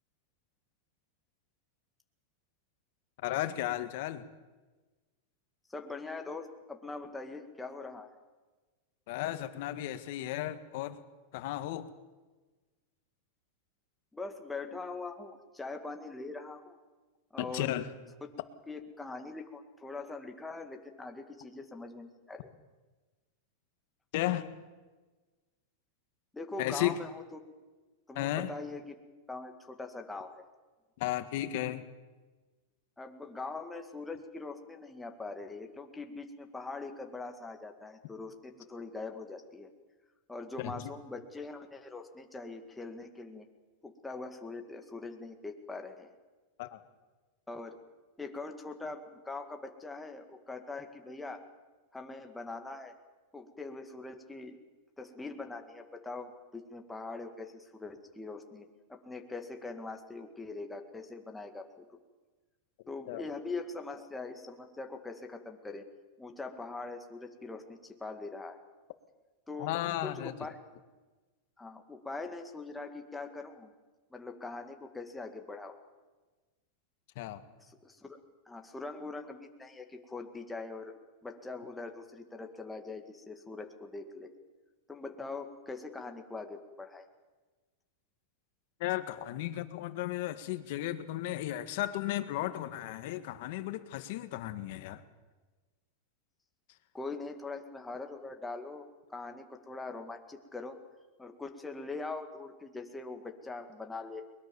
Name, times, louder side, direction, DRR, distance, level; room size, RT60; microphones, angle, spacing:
voice 1, 3.2-4.3 9.1-11.0 11.3-11.9 17.4-17.9 24.1-24.5 26.6-27.0 28.2-28.5 31.0-31.8 40.6-40.9 46.6-46.8 63.1-63.2 69.6-70.3 77.2-77.4 88.8-95.0, left 14 dB, 60° left, 11 dB, 1.8 m, -34 dB
voice 2, 5.7-8.1 14.1-16.8 17.3-17.7 18.7-22.5 26.3-27.4 28.1-29.0 29.3-30.3 33.0-39.7 40.3-43.5 43.8-46.1 47.5-47.8 48.2-51.4 51.9-52.9 53.3-54.6 55.0-61.9 62.9-65.8 66.2-68.6 69.5-69.7 70.0-70.6 71.6-73.7 74.1-75.8 77.6-78.1 78.5-80.9 81.2-84.3 84.9-87.1 96.9-100.8 101.2-104.3, left 3 dB, 5° left, 4 dB, 2.0 m, -42 dB
22.0 x 21.0 x 7.1 m, 1.2 s
supercardioid pair, 145°, 0 cm